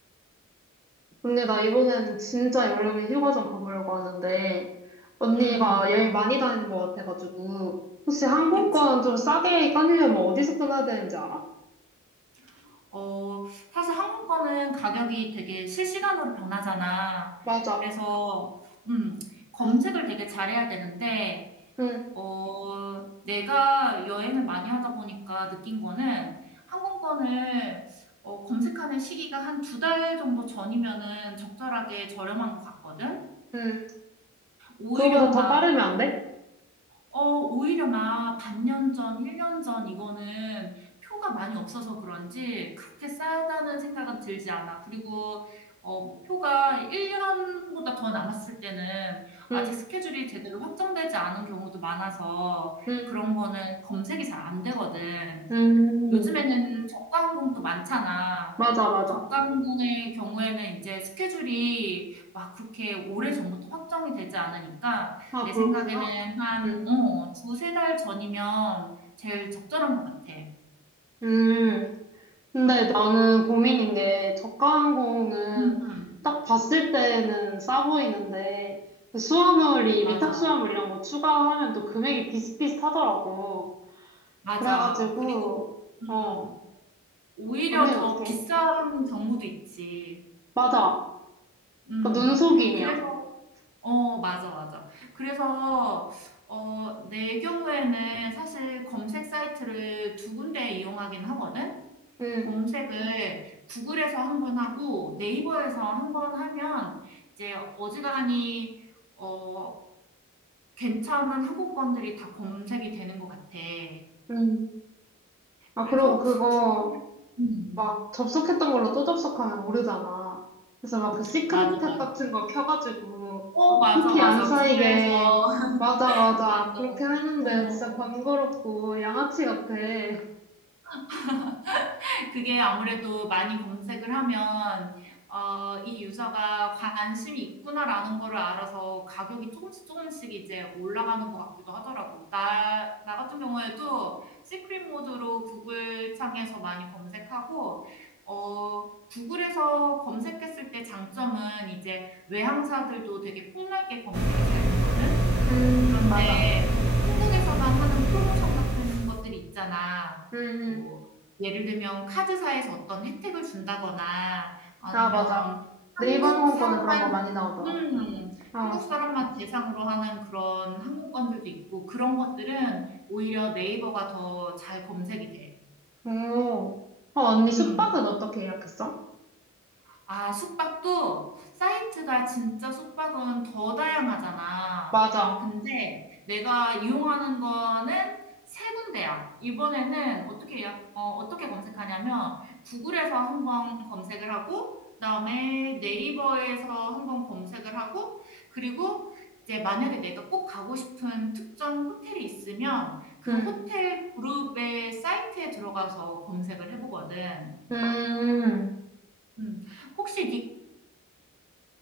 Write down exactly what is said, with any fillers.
근데 나 이번엔 진짜 여름에 휴가 좀 가보려고 하는데, 언니가 음, 여행 많이 다니는 것 같아가지고, 혹시 그치. 항공권 좀 싸게 까려면 어디서 끊어야 되는지 알아? 어, 사실 항공권은 가격이 되게 실시간으로 변하잖아. 맞아. 그래서, 음, 검색을 되게 잘해야 되는데, 응, 어, 내가 여행을 많이 하다 보니까 느낀 거는 항공권을 어, 검색하는 시기가 한 두 달 정도 전이면은 적절하게 저렴한 것 같거든? 응. 그거보다 오히려 더 막 빠르면 안 돼? 어, 오히려 막 반년 전, 일 년 전 이거는 표가 많이 없어서 그런지 그렇게 싸다는 생각은 들지 않아. 그리고 어, 표가 일 년보다 더 남았을 때는 아직 응, 스케줄이 제대로 확정되지 않은 경우도 많아서 응, 그런 거는 검색이 잘 안 되거든. 응. 요즘에는 저가 항공도 많잖아. 맞아, 맞아. 저가 항공의 경우에는 이제 스케줄이 막 그렇게 오래전부터 확정이 되지 않으니까 아, 내 그렇구나. 생각에는 한, 응. 어, 두세 달 전이면 제일 적절한 것 같아. 음. 근데 나는 고민인 게 저가항공은 음, 딱 봤을 때는 싸 보이는데 그 수화물이 위탁 맞아. 수화물 이런 거 추가하면 또 금액이 비슷비슷하더라고. 맞아. 그리고, 그래가지고 음, 어 오히려 언니 더 어떻게? 비싼 경우도 있지. 맞아. 그 음, 눈속임이야. 그래서 어, 맞아, 맞아. 그래서, 어, 내 경우에는 사실 검색 사이트를 두 군데 이용하긴 하거든? 응, 검색을 구글에서 한 번 하고 네이버에서 한 번 하면 이제 어지간히, 어, 괜찮은 항공권들이 다 검색이 되는 것 같아. 응. 아 그리고 그래서, 그거 음, 막 접속했던 걸로 또 접속하면 모르잖아. 그래서 막 그 시크릿 맞아, 탭 맞아. 같은 거 켜가지고 어, 맞아, 쿠키 안 맞아. 구글에서. 쌓이게 맞아 맞아 맞아. 그렇게 하는데 진짜 어. 번거롭고 양아치 같아. 그게 아무래도 많이 검색을 하면 어, 이 유저가 관심이 있구나라는 거를 알아서 가격이 조금씩 조금씩 이제 올라가는 것 같기도 하더라고. 나, 나 같은 경우에도 시크릿 모드로 구글 창에서 많이 검색하고, 어, 구글에서 검색했을 때 장점은 이제 외항사들도 되게 폭넓게 검색이 잘 되거든? 음 맞아. 그런데 한국에서만 하는 프로모션 같은 것들이 있잖아. 음, 뭐 예를 들면 카드사에서 어떤 혜택을 준다거나 아 아니면 맞아. 네이버 한국 항공권은 그런 거 많이 사람만 나오더라. 음, 한국 어, 사람만 대상으로 하는 그런 항공권들도 있고 그런 것들은 오히려 네이버가 더 잘 검색이 돼. 오. 어, 언니 숙박은 음. 어떻게 예약했어? 아, 숙박도 사이트가 진짜 숙박은 더 다양하잖아. 맞아. 근데 내가 이용하는 거는 세 군데야. 이번에는 어떻게, 예약- 어, 어떻게 검색하냐면 구글에서 한번 검색을 하고, 그다음에 네이버에서 한번 검색을 하고, 그리고 이제 만약에 내가 꼭 가고 싶은 특정 호텔이 있으면 그 음, 호텔 그룹의 사이트에 들어가서 검색을 해보거든. 음. 음, 혹시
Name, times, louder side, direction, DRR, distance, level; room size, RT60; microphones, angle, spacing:
voice 1, 1.2-4.7 5.2-7.7 8.1-11.4 17.5-17.8 21.8-22.0 33.5-33.8 35.0-36.1 49.5-49.7 52.9-53.1 55.5-56.3 58.6-59.2 65.3-66.1 66.6-66.8 71.2-71.9 72.5-75.7 76.2-78.8 79.1-83.7 84.6-85.6 86.1-86.5 87.7-88.3 90.6-91.0 92.0-92.9 102.2-102.5 114.3-114.7 115.8-116.9 117.8-120.4 120.8-121.9 122.2-123.4 124.1-125.3 125.8-130.2 155.5-156.4 160.3-160.8 164.9-165.4 166.0-167.7 168.5-168.8 176.0-176.7 177.2-178.9 184.9-185.4 203.3-203.5 207.7-208.7, right 1 dB, 15° right, 2 dB, 0.4 m, -24 dB
voice 2, 5.3-5.9 8.6-8.7 12.6-17.4 17.8-18.5 18.8-21.5 22.2-26.3 26.7-27.8 28.2-33.2 34.6-35.6 37.1-40.7 41.0-55.5 56.1-58.6 59.1-70.5 75.5-76.1 80.0-80.5 84.4-85.7 86.0-86.6 87.4-90.3 91.9-92.3 92.8-93.3 93.8-101.7 102.4-108.7 109.2-109.7 110.8-114.0 115.8-116.2 116.8-116.9 117.4-117.9 121.5-122.2 123.5-127.0 127.4-128.0 130.8-144.2 144.5-155.2 155.9-156.7 157.0-160.2 160.6-161.0 161.4-165.6 166.0-167.1 167.6-172.8 173.1-175.5 177.5-177.8 179.9-185.0 185.4-186.0 186.3-188.2 188.5-194.7 195.0-207.6 209.4-210.4, right 1 dB, 90° right, 2 dB, 0.8 m, -30 dB
sound 1, 154.1-159.2, right 1 dB, 50° right, 0.8 m, -23 dB
4.3 x 3.6 x 3.0 m, 0.89 s
head